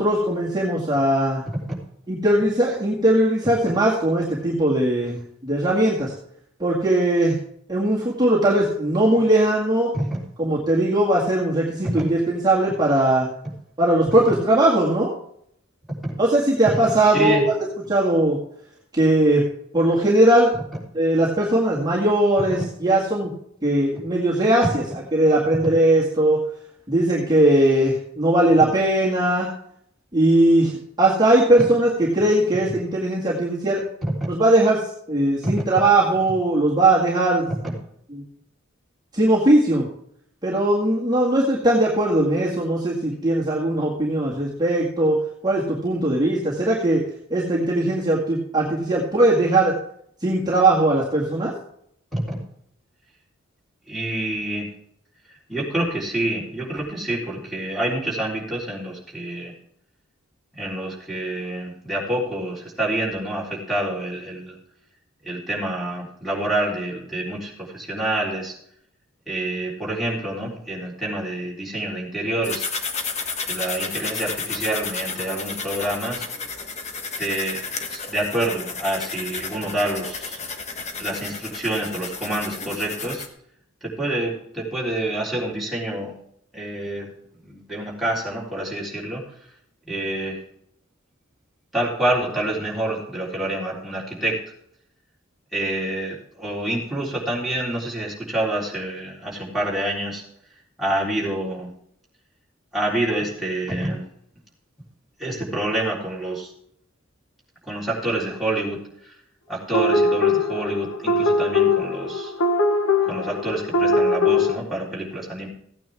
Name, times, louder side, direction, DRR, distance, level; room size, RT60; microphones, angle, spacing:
voice 1, 0.0-1.4 2.1-6.1 6.6-7.4 7.7-9.9 10.4-13.3 13.8-15.1 16.2-17.5 17.9-18.4 18.9-19.4 19.7-20.5 20.9-23.3 23.6-24.8 25.1-26.4 26.9-29.5 30.1-30.7 31.0-33.8 34.3-34.8 35.1-37.4 38.1-38.2 39.1-39.9 40.4-45.2 45.4-47.0 47.3-49.7 50.2-51.5, right 1 dB, 20° right, -6 dB, 2.0 m, -19 dB
voice 2, 17.1-17.5 22.6-22.7 24.6-24.7 31.6-31.7 34.0-34.3 35.4-35.7 37.6-37.7 52.1-52.4 53.9-54.7 55.5-59.5 60.5-64.6 65.2-68.6 69.3-72.6 73.5-76.2 77.2-77.6 77.9-80.4 81.0-83.2 83.8-86.1 86.5-87.1 87.4-89.2 89.9-90.4 91.7-94.4 95.5-100.2 100.8-101.7 102.7-104.0 105.2-106.5 107.7-108.8 109.5-112.3 113.1-115.5, right 1 dB, ahead, -6 dB, 3.7 m, -27 dB
sound 1, 72.4-83.3, left 4 dB, 35° left, 1.2 m, -32 dB
sound 2, 109.7-114.6, left 2 dB, 90° left, 1.1 m, -21 dB
15.5 x 9.3 x 3.5 m, 0.70 s
head